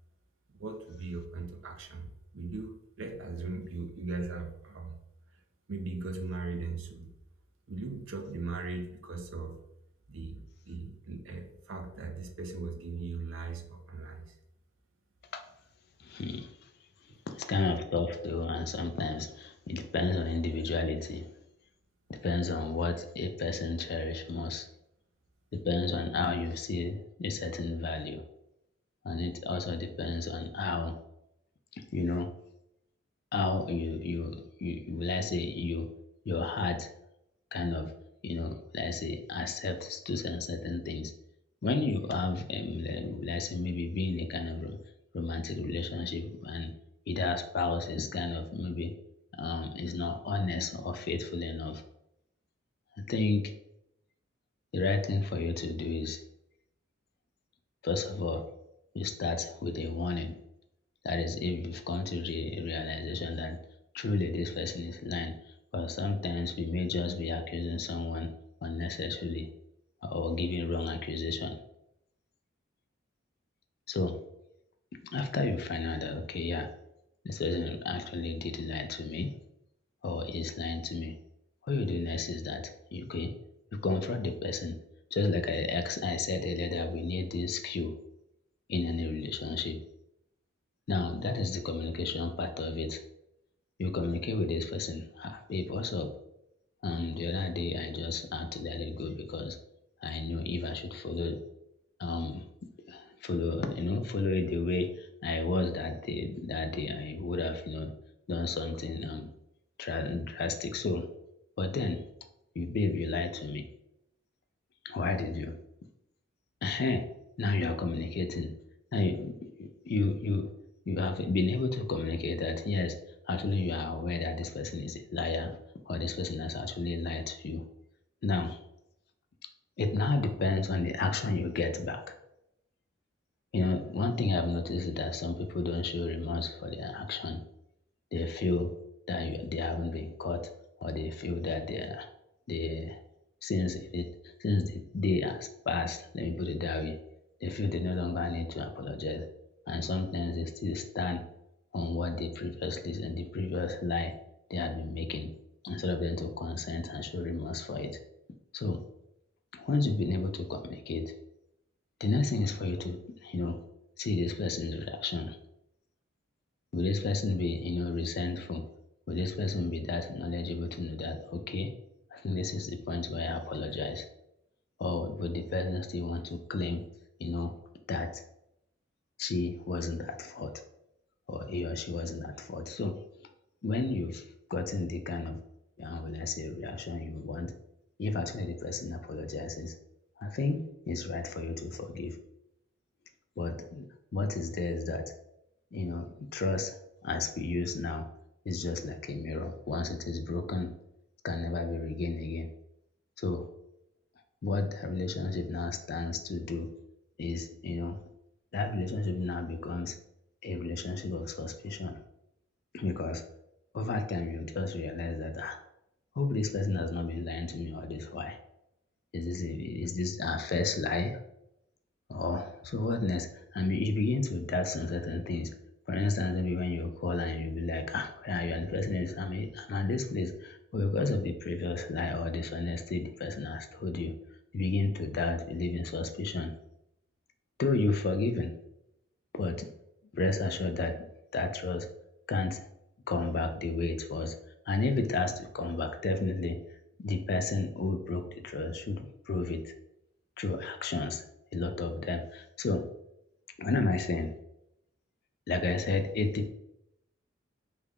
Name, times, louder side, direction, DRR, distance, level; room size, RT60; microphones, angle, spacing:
voice 1, 0.5-5.0 5.7-7.1 7.7-9.6 10.1-14.3, right 3 dB, 75° right, 5 dB, 0.5 m, -39 dB
voice 2, 16.0-16.5 17.3-21.3 22.1-24.7 25.5-28.2 29.0-30.9 31.8-32.3 33.3-35.9 36.3-36.9 37.5-37.9 38.2-41.1 41.6-44.8 45.1-46.7 47.1-48.9 49.3-51.8 53.1-53.5 54.7-56.2 57.8-58.4 58.9-60.3 61.0-63.6 63.9-65.3 65.7-68.3 68.6-69.5 70.0-71.6 73.9-74.2 75.1-76.7 77.2-79.3 80.0-81.1 81.6-83.3 83.8-84.8 85.1-87.9 88.7-89.8 90.9-93.0 93.8-96.1 96.8-99.6 100.0-101.4 102.0-102.4 102.9-107.9 108.3-109.3 109.8-111.1 111.6-112.0 112.6-113.6 114.8-115.6 116.6-117.0 117.4-118.5 118.9-120.5 120.9-123.0 123.3-125.6 125.9-127.6 128.2-128.6 129.8-132.2 133.5-137.4 138.1-138.7 139.1-140.5 140.8-142.1 142.5-143.0 143.4-147.0 147.4-149.3 149.7-151.2 151.7-154.1 154.5-155.3 155.6-157.9 158.5-158.8 159.5-161.1 162.0-163.6 164.0-165.4 166.7-168.6 169.1-171.7 172.1-174.1 174.8-176.8 177.2-177.5 177.9-178.2 179.2-180.5 181.3-183.0 183.6-184.3 184.5-185.4 185.8-187.5 188.0-189.7 190.2-192.2 193.4-193.9 194.1-195.1 195.7-196.8 197.0-198.1 198.5-200.7 201.2-202.5 203.2-203.4 204.4-206.7 207.2-208.0 208.5-209.9 210.4-212.0 212.7-213.2 213.7-215.6 216.2-218.4 219.1-221.2 222.1-223.3 223.5-225.5 225.9-234.1 234.5-236.5 237.6-238.5 239.3-239.7 240.1-240.9 241.3-241.9 242.3-242.7 243.1-244.3 244.7-246.6 247.0-249.7 250.4-251.3 251.5-252.8 253.6-254.3 255.5-256.5, left 3 dB, 50° left, 8 dB, 0.3 m, -32 dB
3.4 x 3.3 x 2.3 m, 0.81 s
head